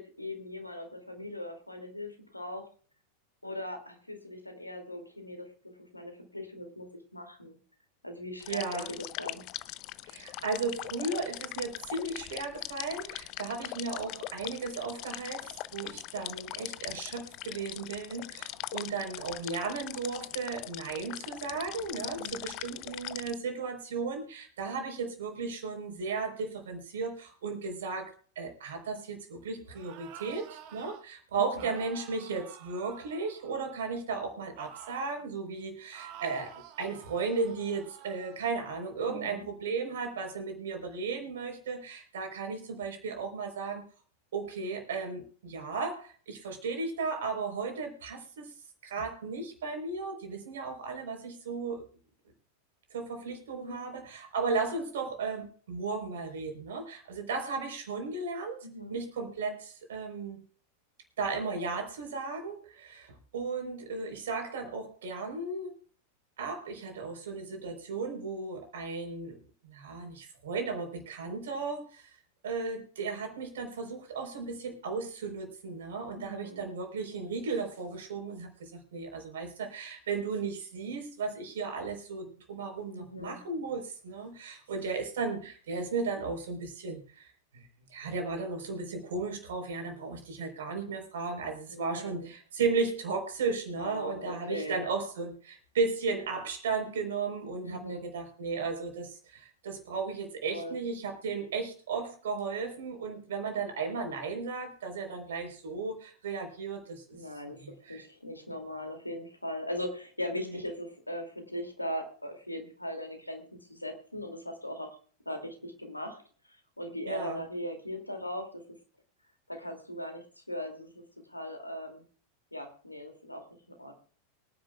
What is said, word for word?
eben jemand aus der Familie oder Freundin Hilfe braucht? Oder fühlst du dich dann eher so, okay, nee, das, das ist meine Verpflichtung, das muss ich machen? Also wie schwer ja. ist das dann? Also früher ist es mir ziemlich schwer gefallen. Da habe ich mir auch einiges aufgeheizt, wo ich dann echt erschöpft gewesen bin und dann auch lernen durfte, Nein zu sagen, ne, zu bestimmten äh, Situationen. Da habe ich jetzt wirklich schon sehr differenziert und gesagt, äh, hat das jetzt wirklich Priorität? Ne? Braucht der Mensch mich jetzt wirklich oder kann ich da auch mal absagen? So wie äh, eine Freundin, die jetzt, äh, keine Ahnung, irgendein Mhm. Problem hat, was sie mit mir bereden möchte. Da kann ich zum Beispiel auch mal sagen, okay, ähm, ja, ich verstehe dich da, aber heute passt es gerade nicht bei mir. Die wissen ja auch alle, was ich so für Verpflichtungen habe. Aber lass uns doch ähm, morgen mal reden. Ne? Also das habe ich schon gelernt, Mhm. nicht komplett ähm, da immer Ja zu sagen. Und äh, ich sage dann auch gern ab. Ich hatte auch so eine Situation, wo ein, ja, nicht Freund, aber Bekannter, äh, der hat mich dann versucht, auch so ein bisschen auszunutzen, ne? Und da habe ich dann Mhm. wirklich 'n Riegel davor geschoben und habe gesagt: „Ne, also weißt du, wenn du nicht siehst, was ich hier alles so drumherum noch Mhm. machen muss", ne? Und der ist dann der ist mir dann auch so ein bisschen ja, der war dann auch so ein bisschen komisch drauf: „Ja, dann brauche ich dich halt gar nicht mehr fragen." Also, es war schon Mhm. ziemlich toxisch, ne? Und da habe ich dann Okay. auch so 'n bisschen Abstand genommen und habe mir Mhm. gedacht: „Ne, also das das brauche ich jetzt echt nicht." Voll. Ich habe denen echt oft geholfen und wenn man dann einmal „Nein" sagt, dass er dann gleich so reagiert, das ist Nein, das ne. ist nicht nicht normal, auf jeden Fall. Also, ja, wichtig ist es, äh, für dich, da auf jeden Fall deine Grenzen zu setzen und das hast du auch auch da richtig gemacht. Und wie er dann da Ja, reagiert darauf, das ist da kannst du gar nichts für. Also, das ist total, ähm ja, ne, das ist auch nicht in Ordnung.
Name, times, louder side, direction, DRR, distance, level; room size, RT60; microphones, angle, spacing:
voice 1, 0.0-2.6 3.4-6.9 7.1-7.6 8.0-9.4 22.2-22.4 31.4-31.7 39.1-39.4 53.6-53.8 58.6-59.0 76.2-76.7 82.9-83.4 91.7-92.3 93.8-94.8 97.6-98.1 100.5-100.8 107.1-114.9 115.2-118.6 119.5-121.0 121.3-122.0 122.5-124.0, left 1 dB, 85° left, 5 dB, 2.6 m, -39 dB
sound 1, 8.4-23.3, left 17 dB, 40° left, 0.6 m, -41 dB
voice 2, 8.5-8.9 10.0-43.9 44.3-48.5 48.8-51.8 52.9-60.4 61.2-65.7 66.4-72.2 72.4-107.0 107.6-108.0 110.5-110.6 117.1-117.4, right 4 dB, 60° right, 4 dB, 4.2 m, -35 dB
sound 2, 29.7-31.0 31.6-33.8 34.5-35.3 35.9-38.4, right 10 dB, 45° right, 1.3 m, -49 dB
24.0 x 10.5 x 2.4 m, 0.43 s
figure-of-eight pair, 90°, 0 cm